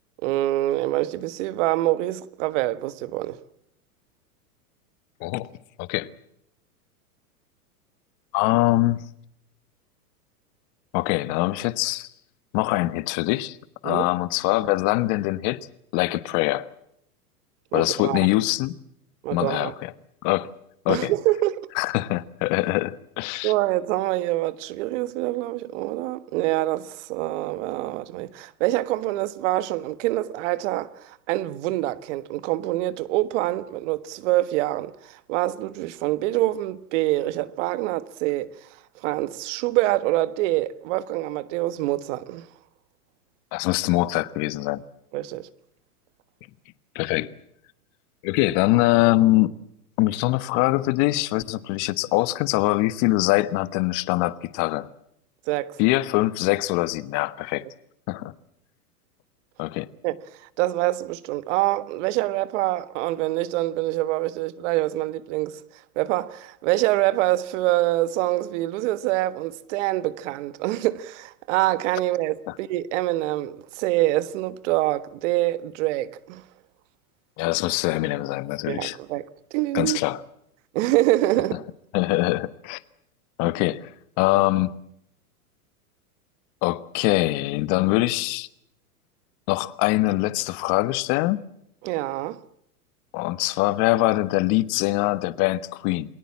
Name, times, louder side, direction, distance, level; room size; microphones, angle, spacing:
voice 1, 0.2-3.4 13.8-14.0 17.7-18.2 19.2-19.7 20.9-21.7 23.4-38.5 39.0-42.4 45.1-45.5 55.5-55.8 60.0-60.2 60.6-65.6 65.9-76.4 78.7-80.0 80.7-81.6 91.8-92.4, right 16 dB, 50° right, 1.5 m, -25 dB
voice 2, 5.2-5.5 5.8-6.1 8.3-9.1 10.9-12.1 12.5-13.6 13.8-15.6 15.9-16.7 17.7-18.7 19.3-19.9 20.2-20.5 20.8-21.1 21.7-23.5 43.5-44.8 46.9-47.3 48.2-49.5 50.0-54.9 55.8-57.7 58.1-58.3 59.6-59.9 72.5-72.6 77.4-79.0 79.7-80.2 81.9-82.8 83.4-83.9 84.2-84.8 86.6-88.5 89.5-91.4 93.1-96.1, left 18 dB, 40° left, 1.4 m, -23 dB
28.5 x 19.5 x 7.4 m
hypercardioid pair, 125°, 45 cm